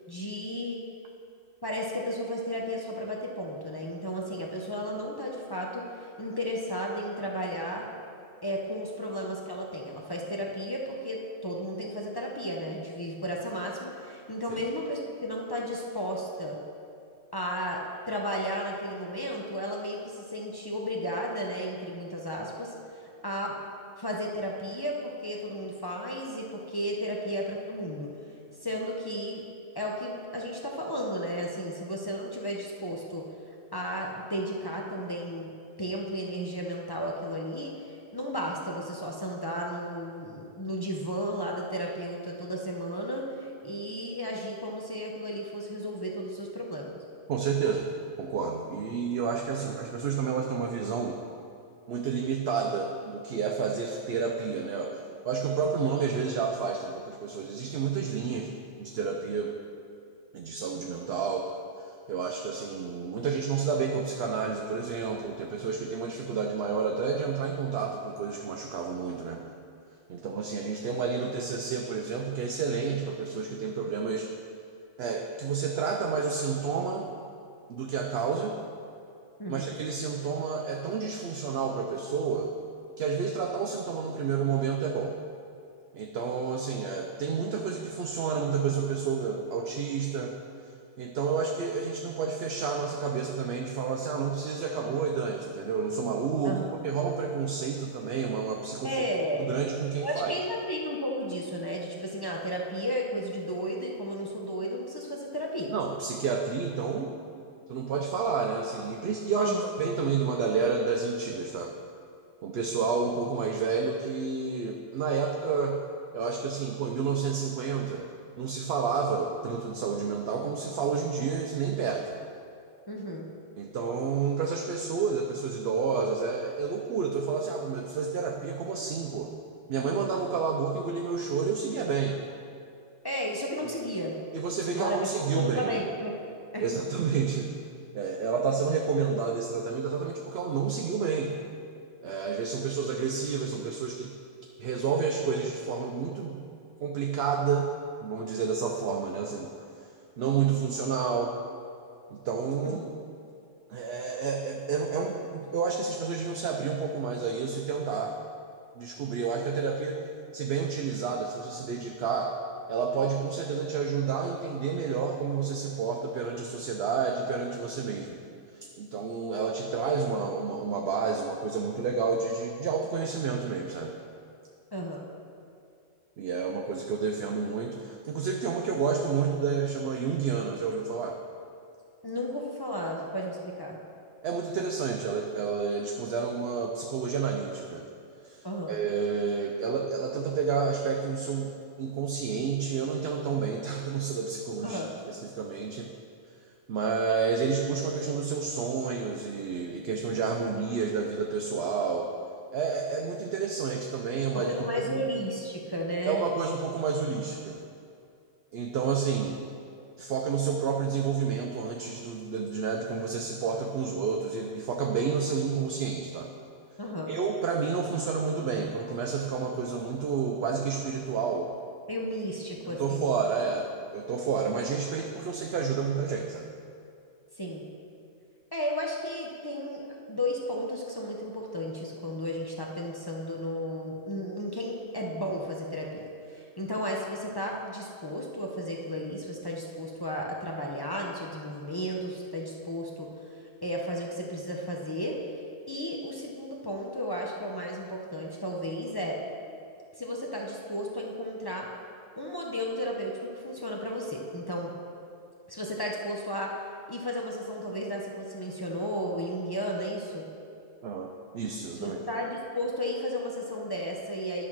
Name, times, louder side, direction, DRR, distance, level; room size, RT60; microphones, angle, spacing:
voice 1, 0.1-0.8 1.6-7.9 8.4-16.6 17.3-22.7 23.2-23.6 24.0-28.1 28.6-29.4 29.8-33.3 33.7-35.5 35.8-47.0 79.4-79.7 96.4-96.8 98.8-99.6 100.0-105.7 109.3-109.7 122.9-123.3 133.0-134.3 134.6-136.1 136.5-136.6 152.6-152.8 174.7-175.0 182.0-183.8 188.4-188.8 194.6-194.9 204.3-206.2 216.8-217.2 221.9-223.2 227.3-227.7 228.5-245.4 245.7-249.2 250.0-251.7 252.2-254.7 255.5-256.5 256.9-260.3 261.8-264.5, equal, 25° left, -2 dB, 0.5 m, -33 dB
voice 2, 47.3-47.9 48.2-51.2 51.9-58.5 58.8-59.5 60.3-61.5 61.8-69.4 70.1-74.3 75.0-77.1 77.7-78.5 79.5-82.5 83.0-85.2 85.9-90.4 90.6-90.7 91.0-98.9 99.4-100.4 105.7-107.1 107.7-109.5 109.8-111.7 112.4-115.8 116.1-118.1 118.4-122.2 123.6-129.3 129.7-132.2 133.6-133.7 134.3-135.8 136.6-137.5 137.9-141.4 142.0-144.1 144.6-146.4 146.8-147.7 148.0-149.5 150.2-151.4 152.1-152.8 153.7-158.1 158.8-160.0 160.3-162.3 162.7-168.2 168.5-174.0 176.2-181.2 184.2-187.8 188.2-194.8 195.1-195.9 196.7-202.1 202.5-205.0 206.1-207.6 208.5-209.4 210.0-216.3 217.1-221.5 222.6-226.5 260.8-262.0, right 6 dB, 60° right, 2 dB, 0.8 m, -30 dB
10.5 x 3.7 x 6.0 m, 2.4 s
omnidirectional pair, 1.3 m